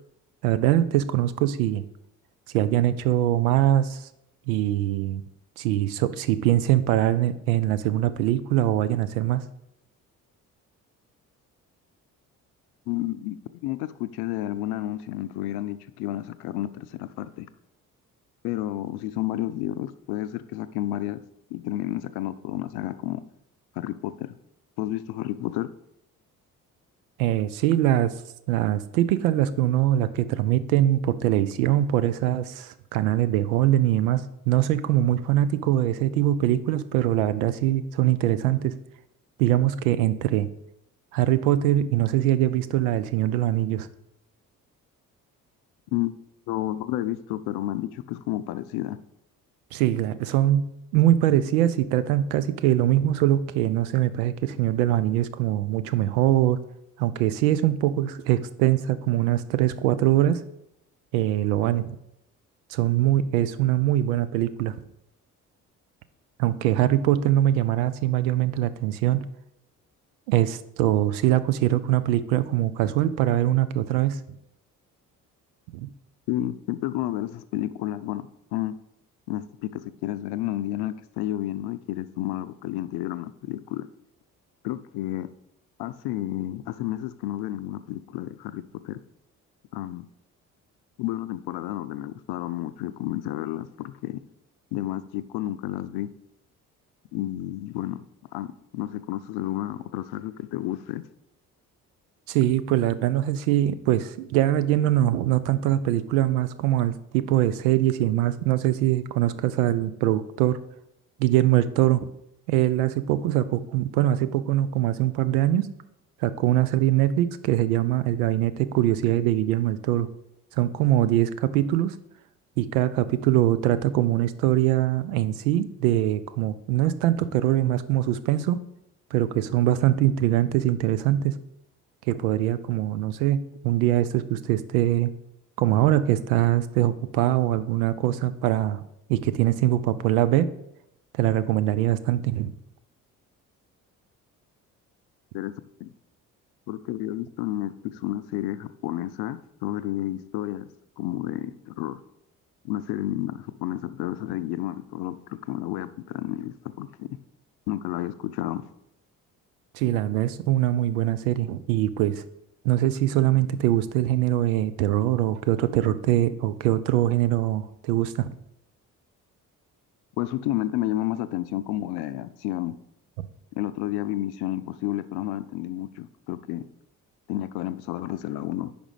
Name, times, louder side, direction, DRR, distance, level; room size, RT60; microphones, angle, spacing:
voice 1, 0.4-1.8 2.5-4.1 4.5-5.2 5.6-9.4 27.2-28.1 28.5-38.7 39.4-40.5 41.1-43.9 49.7-50.6 50.9-56.6 57.0-60.4 61.1-61.9 62.7-64.7 66.4-69.2 70.3-74.2 75.7-75.9 102.3-110.6 111.2-112.1 112.5-115.7 116.2-120.1 120.5-122.0 122.6-128.6 129.1-131.3 132.1-133.4 133.6-135.1 135.6-138.8 139.1-140.5 141.1-142.5 159.7-162.2 162.6-168.3 173.2-173.3, right 13 dB, 80° right, 13 dB, 0.5 m, -22 dB
voice 2, 12.9-13.4 13.6-17.5 18.4-21.2 21.5-23.2 23.8-24.3 24.8-25.7 45.9-46.2 46.5-49.0 76.3-78.2 78.5-78.7 79.3-83.9 84.6-85.3 85.8-89.0 89.7-90.1 91.0-94.2 94.7-96.1 97.1-98.0 98.3-98.5 98.7-101.0 145.3-145.5 145.8-145.9 146.7-150.7 151.0-152.0 152.6-157.1 157.7-158.6 170.2-172.8 173.5-176.7 177.3-178.7, left 14 dB, 65° left, 13 dB, 0.5 m, -31 dB
5.1 x 5.0 x 4.9 m, 0.81 s
hypercardioid pair, 45°, 43 cm